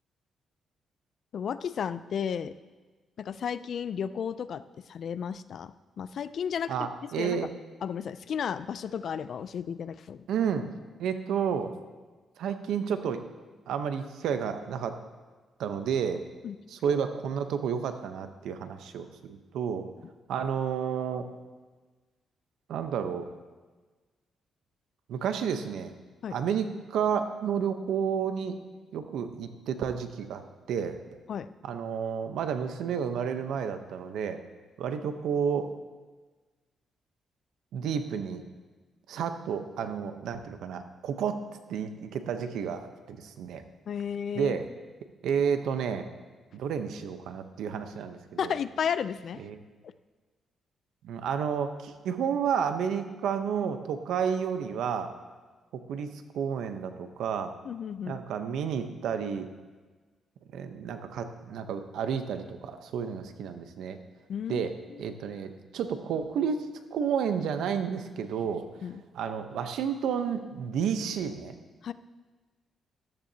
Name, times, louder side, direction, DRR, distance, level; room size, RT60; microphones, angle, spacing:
voice 1, 1.3-2.5 3.2-4.6 4.9-6.7 7.2-7.4 7.8-10.3 16.4-16.6 26.2-26.4 31.3-31.5 43.9-44.6 48.4-49.4 57.6-58.2 64.3-65.0 68.8-69.0 71.8-71.9, left 7 dB, 55° left, 14 dB, 0.4 m, -33 dB
voice 2, 6.7-7.5 10.3-10.7 11.0-11.7 12.4-13.2 13.7-14.9 15.6-16.2 16.7-19.9 20.3-21.3 22.7-23.2 25.1-25.9 26.3-28.6 28.9-30.4 30.7-31.0 31.6-34.4 34.8-35.7 37.7-38.4 39.1-41.4 41.7-43.6 44.3-44.7 45.2-46.1 46.5-48.6 49.4-49.6 51.0-55.1 55.7-56.1 56.3-57.5 58.1-59.5 60.5-64.0 64.5-64.7 65.0-68.6 69.1-71.6, right 7 dB, 85° right, 8 dB, 0.9 m, -31 dB
14.0 x 12.0 x 2.8 m, 1.3 s
cardioid pair, 125°, 0 cm